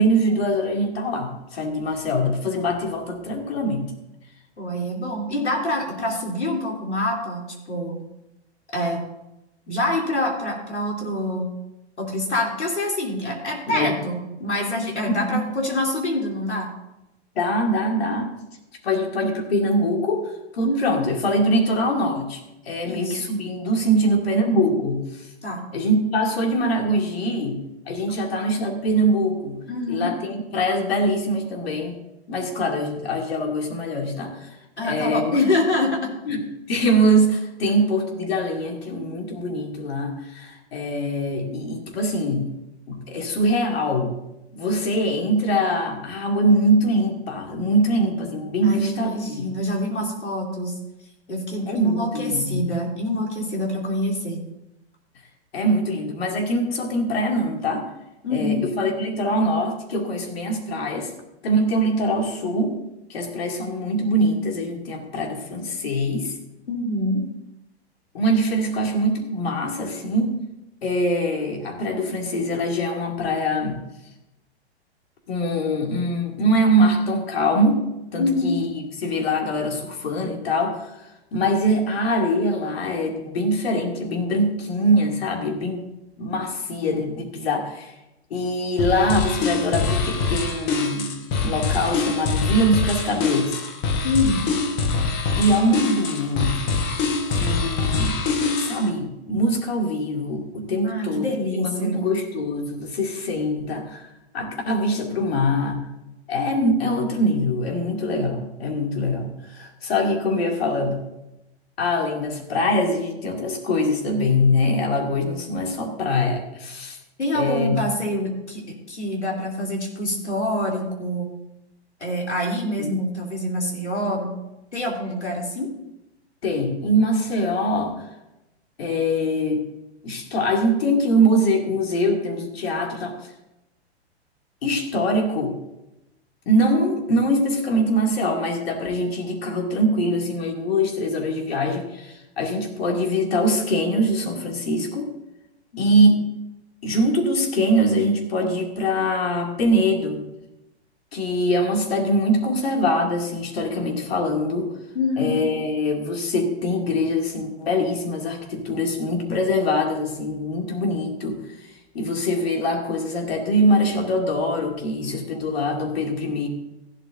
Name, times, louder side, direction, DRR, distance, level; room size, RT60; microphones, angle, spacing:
voice 1, 0.0-3.9 13.7-13.9 15.1-15.4 17.4-18.3 18.8-22.4 22.7-25.3 25.7-27.6 27.9-29.6 29.9-32.0 32.3-34.5 34.8-35.4 36.3-42.5 42.9-44.1 44.5-49.4 51.7-52.7 55.5-57.9 58.3-61.1 61.4-62.8 63.1-66.3 68.1-70.4 70.8-73.8 75.3-77.8 78.1-80.9 81.3-85.9 86.2-87.9 88.3-91.2 91.4-93.6 95.4-96.8 97.3-98.2 98.6-105.9 106.3-111.0 111.8-117.0 117.3-117.8 122.8-122.9 126.4-128.1 128.8-129.7 130.0-133.2 134.6-135.6 136.5-145.1 145.8-146.3 146.8-150.2 151.1-154.7 155.2-161.7 161.9-166.5, equal, 65° left, 2 dB, 2.6 m, -23 dB
voice 2, 4.6-8.0 8.7-9.0 9.7-11.5 12.0-16.7 20.6-21.0 22.8-23.2 25.4-25.6 29.7-30.1 34.8-36.1 48.6-50.8 51.3-54.4 58.2-58.6 66.7-67.2 78.2-78.6 94.0-94.5 100.8-102.0 117.2-121.3 122.0-124.3 124.7-125.7 145.7-145.8 154.9-155.4, left 1 dB, 85° left, -1 dB, 3.2 m, -25 dB
sound 1, 88.8-98.9, left 4 dB, 35° left, 1.4 m, -24 dB
15.5 x 11.5 x 2.7 m, 0.92 s
figure-of-eight pair, 110°, 33 cm